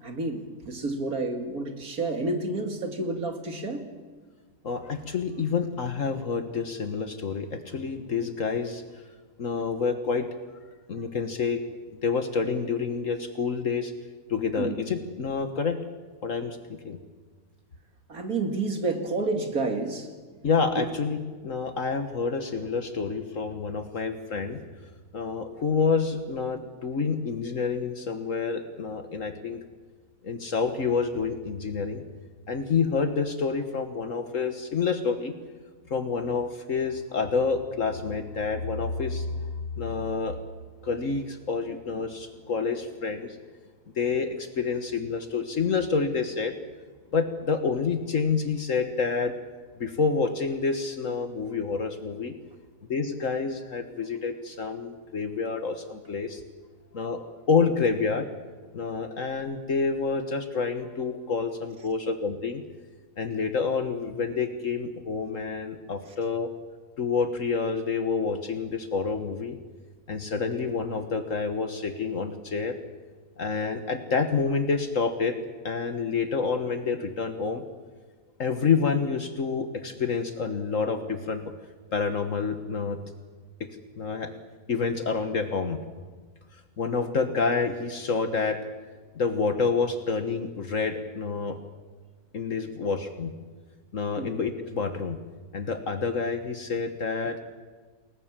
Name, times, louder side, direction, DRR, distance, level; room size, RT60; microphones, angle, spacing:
voice 1, 0.0-3.9 14.6-14.8 18.1-20.1 20.8-20.9 94.2-94.3, right 3 dB, 80° right, 5 dB, 3.0 m, -30 dB
voice 2, 4.6-8.8 9.4-10.3 10.9-11.6 12.0-13.9 14.3-15.8 16.2-17.0 20.4-21.2 21.4-24.6 25.1-29.6 30.2-32.0 32.5-35.3 35.9-39.4 39.8-40.4 40.8-43.4 44.0-46.5 47.1-49.3 49.8-52.3 52.9-56.4 56.9-58.3 58.7-62.6 63.2-66.5 67.0-69.6 70.1-72.7 73.4-75.4 75.6-77.6 78.4-81.4 81.9-83.0 84.0-84.3 84.7-85.8 86.8-88.6 89.2-91.6 92.3-93.3 93.9-95.2 95.5-97.4, left 5 dB, 60° left, 7 dB, 1.8 m, -28 dB
30.0 x 20.5 x 7.5 m, 1.4 s
omnidirectional pair, 1.5 m